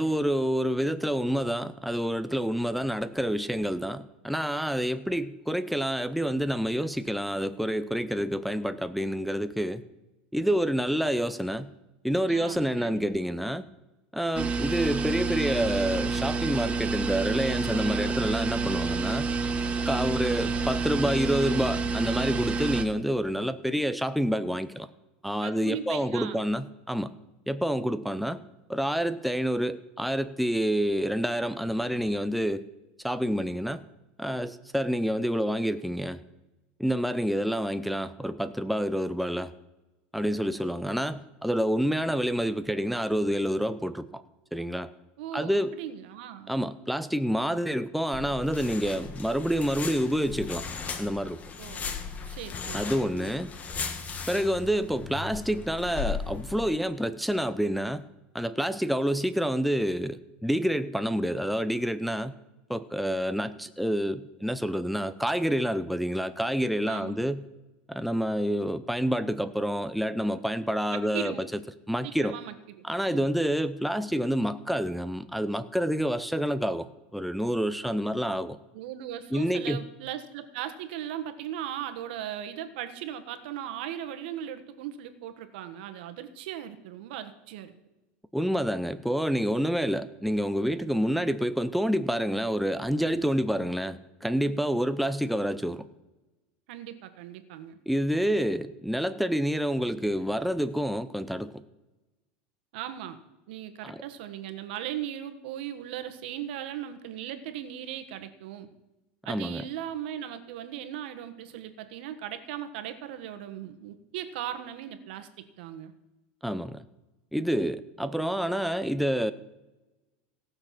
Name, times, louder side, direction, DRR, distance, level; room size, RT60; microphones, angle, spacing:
voice 1, 0.0-9.8 10.3-11.7 12.0-13.6 14.1-19.3 19.9-24.9 25.2-27.1 27.5-28.4 28.7-32.6 33.0-33.8 34.2-36.2 36.8-39.5 40.1-44.2 44.5-44.9 45.3-45.7 46.5-50.7 51.0-51.4 52.7-53.5 54.3-58.0 58.3-62.3 62.7-67.4 67.9-71.5 71.9-72.4 72.8-78.6 79.3-79.8 88.3-95.9 97.9-101.6 103.8-104.0 109.3-109.6 116.4-116.8 117.3-119.3, equal, ahead, 11 dB, 0.5 m, -28 dB
voice 2, 12.3-13.2 25.4-26.4 45.2-46.6 51.6-51.8 52.3-53.3 66.9-67.2 70.9-71.5 72.0-73.3 78.7-87.7 96.7-97.8 102.7-103.2 103.5-108.7 109.2-115.9, right 11 dB, 70° right, 9 dB, 1.4 m, -38 dB
sound 1, 14.4-22.8, right 4 dB, 25° right, 1.1 m, -28 dB
sound 2, 48.1-56.7, left 6 dB, 25° left, 1.4 m, -37 dB
17.0 x 6.6 x 5.9 m, 1.0 s
supercardioid pair, 125°, 6 cm